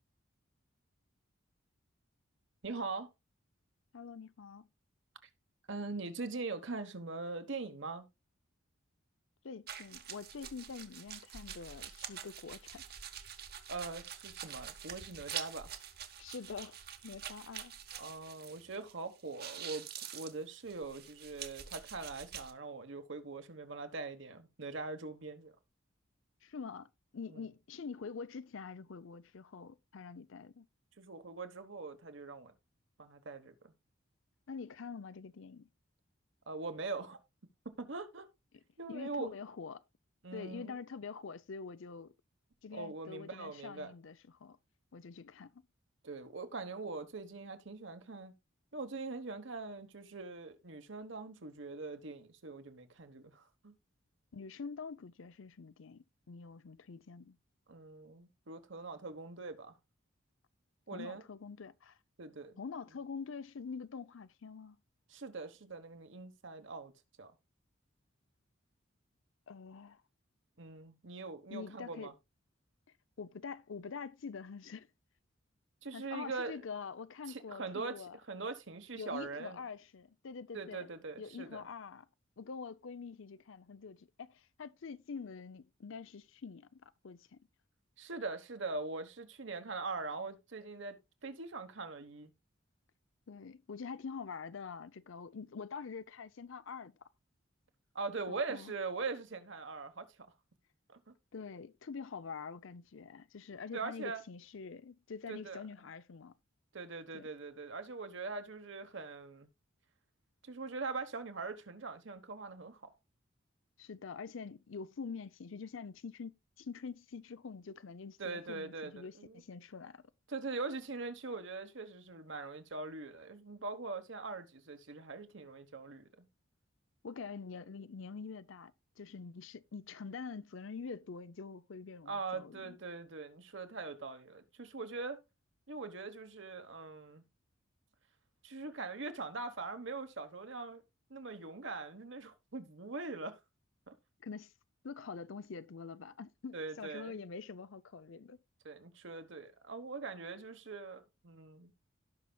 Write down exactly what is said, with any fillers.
你好，Hello，你好。嗯，你最近有看什么电影吗？最近我最近在影院看的是一个国产，呃，是什么？不会是哪吒吧？是的，《哪吒二》。嗯，我觉得好火。我我的室友就是他看了，还想让我就回国顺便帮他带一点哪吒的周边，这样。是吗？你嗯，你是你回国之前还是回国之后他让你带的？就是我回国之后，他就让我帮他带这个。那你看了吗？这个电影？呃，我没有，因因为特别为我，火，对，因为当嗯，时特别火，所以我就这哦，边我明白，德国这边我明白。上映的时候我就去看了。对，我感觉我最近还挺喜欢看，因为我最近很喜欢看就是女生当主角的电影，所以我就没看这个。女生当主角是什么电影？你有什么推荐吗？嗯，比如《头脑特工队》吧，我连，头脑特工队》，对对，头脑特工队是那个动画片吗？是的，是的，那个那个《Inside Out》叫，呃，嗯，你有你有你大概看过吗？我不大我不大记得他是就他是一是哦是这个个我看过情很多情看过，很多情绪小有一和人，二是对对对对对对，对对，有一和是的，二，我跟我闺蜜一起去看的，很久之哎，他最近的那应该是去年吧或前年。是的，是的，我是去年看了二，然后最近在飞机上看了一。对，我觉得还挺好玩儿的这个，我我当时是看先看二的，哦，对，我也然后是，我也是先看二，好巧。对特别好玩儿，我感觉就是而且对，而且他那个情绪就在那个小女对的，孩儿是吗？对对对对对，对对，而且我觉得他就是很，就是我觉得他把小女孩的成长线刻画的很好。是的，而且有负面情绪，就像你青春青春期之后，你就可能就这些对负面情绪对对对，嗯，就显现出来了。对对，尤其青春期，我觉得确实是蛮容易焦虑的，包括现在二十几岁，其实还是挺容易焦虑的。我感觉年龄年龄越大，就是你是你承担的责任越多，你就会越容易啊，对焦虑。对对，你说的太有道理了。就是我觉得，因为我觉得就是，嗯，就是感觉越长大，反而没有小时候那样那么勇敢，就那种无畏了。可能思考的东西也多了吧，对小时候对也没什么好考虑的。对，你说的对啊，我感觉就是，嗯。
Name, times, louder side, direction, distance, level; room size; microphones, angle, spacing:
voice 1, 2.6-3.1 5.7-8.1 13.7-15.7 18.0-19.9 20.1-25.6 27.3-27.4 31.0-32.5 33.0-33.7 36.5-37.2 37.8-38.3 38.8-39.3 40.2-40.8 42.7-43.9 46.0-48.4 48.7-53.7 57.7-59.8 60.9-61.2 62.2-62.6 65.1-66.9 67.2-67.3 70.6-72.1 75.8-76.6 77.3-79.6 80.5-81.7 88.0-92.3 97.9-100.1 100.9-101.1 103.7-104.2 105.3-105.6 106.7-109.5 110.4-112.9 118.2-119.4 120.3-126.3 132.0-135.2 135.7-137.2 138.4-140.8 141.1-143.4 143.9-144.0 146.5-147.2 148.6-151.7, right 3 dB, 65° right, 1.2 m, -42 dB
voice 2, 3.9-4.7 9.4-12.8 16.2-16.8 17.0-17.7 26.4-30.7 34.5-35.7 38.9-39.8 40.3-42.1 42.6-44.6 44.9-45.6 54.3-57.4 60.9-62.0 62.6-64.8 69.5-70.0 71.5-72.1 73.2-74.9 75.9-78.2 78.9-80.9 81.2-82.1 82.4-87.4 93.3-96.9 98.3-98.7 101.3-106.3 107.1-107.3 113.8-120.0 127.0-128.7 129.0-132.8 144.2-144.5 144.8-148.4, left 5 dB, 70° left, 0.5 m, -45 dB
sound 1, 9.7-18.9 19.2-22.5, right 9 dB, 50° right, 1.0 m, -46 dB
17.0 x 5.7 x 2.3 m
head